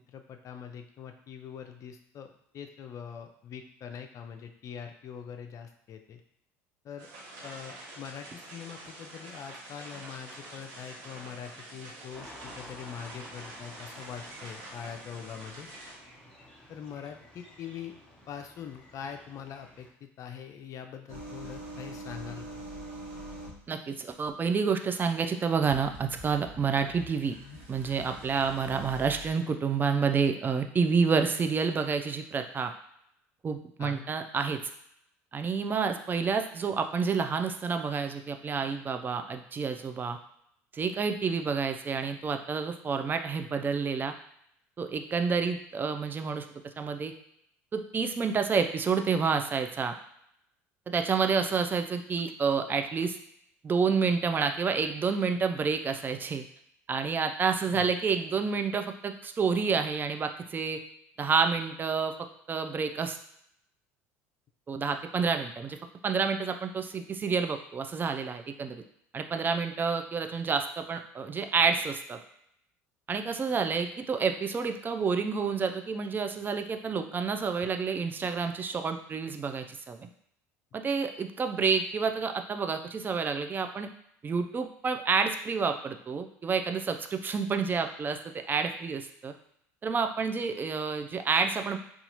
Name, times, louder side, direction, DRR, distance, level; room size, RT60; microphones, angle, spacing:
voice 1, 0.1-6.2 6.8-7.1 7.4-15.7 16.7-17.9 18.3-22.6 33.8-34.1 57.6-57.9, left 8 dB, 50° left, 6 dB, 0.5 m, -43 dB
sound 1, 7.0-15.9, right 2 dB, 65° right, 1.0 m, -47 dB
sound 2, 12.1-19.9, left 1 dB, 10° left, 1.0 m, -52 dB
sound 3, 21.1-23.6 25.6-29.3, right 1 dB, 85° right, 1.3 m, -44 dB
voice 2, 23.7-27.4 27.7-32.7 33.4-34.6 35.3-40.2 40.7-44.1 44.8-46.5 46.8-47.1 47.7-49.9 50.9-53.2 53.6-56.4 56.9-60.8 61.2-62.1 62.5-63.2 64.7-65.8 66.0-68.8 69.1-72.2 73.1-80.1 80.7-83.9 84.2-89.3 89.8-91.8, right 5 dB, 25° right, 7 dB, 0.4 m, -29 dB
3.9 x 2.3 x 2.9 m, 0.73 s
hypercardioid pair, 80°, 7 cm